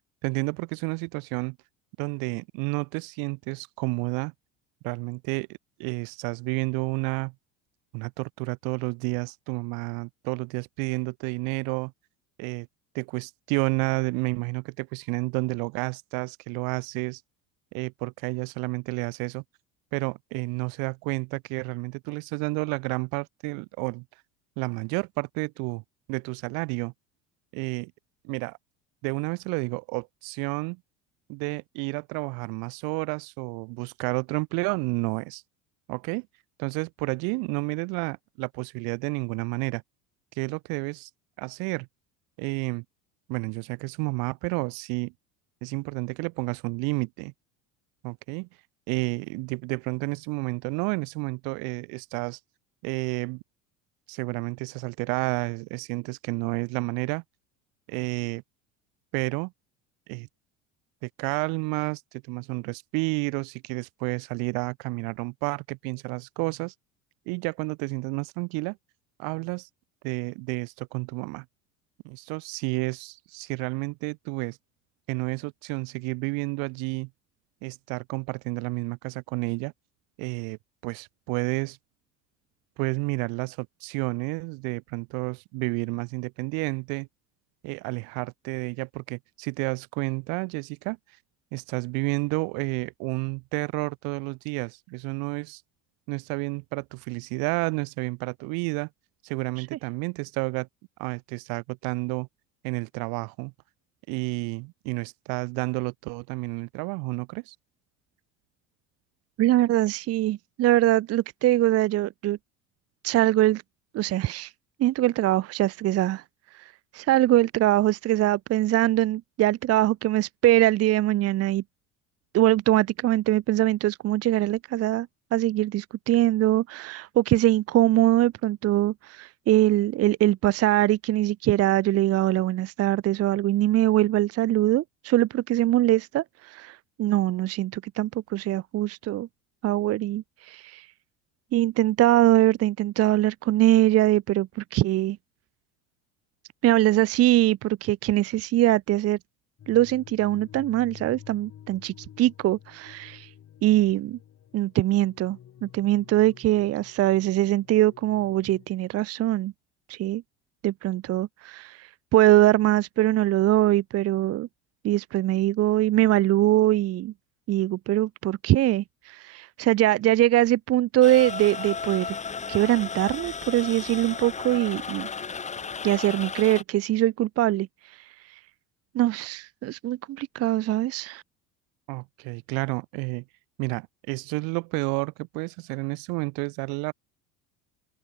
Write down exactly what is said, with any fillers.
Te entiendo porque es una situación donde no te sientes cómoda, realmente eh, estás viviendo una, una tortura todos los días, tu mamá todos los días pidiéndote dinero, eh, te cuestiona, de- me imagino que te cuestiona en dónde lo gastas, qué lo haces, eh, porque a ella solamente le hace eso, pero eh, no se da cuenta que realmente tú le estás dando la gran parte o la mayor parte de tu, de tu salario. Eh, Mira, de una vez te lo digo, opción de ir a trabajar más horas o buscar otro empleo no es, ¿ok? Entonces, por allí no mires la, la posibilidad de ninguna manera. ¿Qué es lo que debes hacer? Eh, bueno, yo sé que es su mamá, pero sí es importante que le pongas un límite. Ok. Eh, de, de pronto en este momento no, en este momento eh, estás, eh, seguramente estás alterada, es- es- sientes que no es la manera, eh, pero eh, te calmas, te tomas un respiro, si quieres puedes salir a caminar a un parque, piensa las cosas y ya cuando te sientas más tranquila, hablas de, de esto con tu mamá. Esto si es, si realmente tú ves que no es opción seguir viviendo allí, estar compartiendo la misma casa con ella, eh, pues puedes, puedes mirar las opciones de pronto s- vivir más independiente, eh, alejarte de ella, porque si te das cuenta, Jessica, estás viviendo eh, un terror todos los días. Eso no es, no está bien para tu felicidad, no está bien para tu vida. Seguramente Sí. también te está, aga- ah, te está agotando en el trabajo y, y no estás dándolo todo también en el trabajo, ¿no crees? La verdad, sí, la verdad, lo que te digo, o sea, yo, yo salgo del, o sea, entro del trabajo ya estresada, salgo del trabajo estresada pensando en ya el trabajo que me espera el día de mañana y bueno, automáticamente mi pensamiento es como llegar a la casa a seguir discutiendo o que sea incómodo de pronto el, el, el pasar y que ni siquiera yo le diga hola, buenas tardes o algo y ni me devuelva el saludo solo porque se molesta. No, no siento que tampoco sea justo, Howard, y he intentado, de verdad, he intentado hablar con ella de, pero ¿por qué me hablas así? ¿Por qué? ¿Qué necesidad de hacerlo sentir a uno tan mal, ¿sabes? Tan, tan chiquitico. Y no te miento, no te miento de que hasta a veces he sentido como, oye, tiene razón, ¿sí? De pronto puedo dar más, pero no lo doy, pero... Y después me digo y me evalúo y, y digo, pero ¿por qué? O sea, ya, ya llega a ese punto de, de, de poder quebrantarme, por así decirlo un poco, y, y, y hacerme creer que sí soy culpable. No, es, es muy complicado, ¿sabes? Ok, claro. Eh, mira, esto es lo peor que puedes hacer en este momento, es darle la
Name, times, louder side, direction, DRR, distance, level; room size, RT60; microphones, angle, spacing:
voice 1, 0.2-1.6 2.0-4.3 4.8-5.5 5.8-7.3 7.9-11.9 12.4-12.7 12.9-17.2 17.7-19.4 19.9-24.0 24.6-25.8 26.1-26.9 27.5-27.9 28.2-28.6 29.0-30.8 31.3-35.4 35.9-36.3 36.6-39.8 40.4-41.1 41.4-41.9 42.4-42.8 43.3-45.1 45.6-47.3 48.0-48.5 48.9-52.4 52.8-53.4 54.1-57.2 57.9-58.4 59.1-59.5 60.1-60.3 61.0-62.0 62.3-66.7 67.3-68.8 69.2-69.7 70.0-71.4 72.0-74.6 75.1-77.1 77.6-79.7 80.2-81.8 82.8-87.1 87.6-91.0 91.5-95.6 96.1-98.9 99.2-100.7 101.0-102.3 102.6-103.5 104.1-107.5 181.9-183.2 183.6-186.9, right 31 dB, 70° right, 1.4 m, -30 dB
voice 2, 109.4-112.4 113.0-113.6 113.9-114.5 114.8-116.2 116.5-116.6 116.9-121.6 122.3-139.3 139.6-140.9 141.5-145.2 146.6-149.2 149.7-153.3 153.6-154.2 154.5-159.5 159.9-160.2 160.6-164.5 164.8-167.1 167.5-172.2 172.5-175.1 175.8-178.0 178.9-181.2, right 14 dB, 40° right, 0.7 m, -22 dB
sound 1, 149.6-158.7, left 10 dB, 45° left, 6.8 m, -50 dB
sound 2, 171.0-176.6, left 5 dB, 20° left, 1.2 m, -34 dB
open air
supercardioid pair, 95°, 37 cm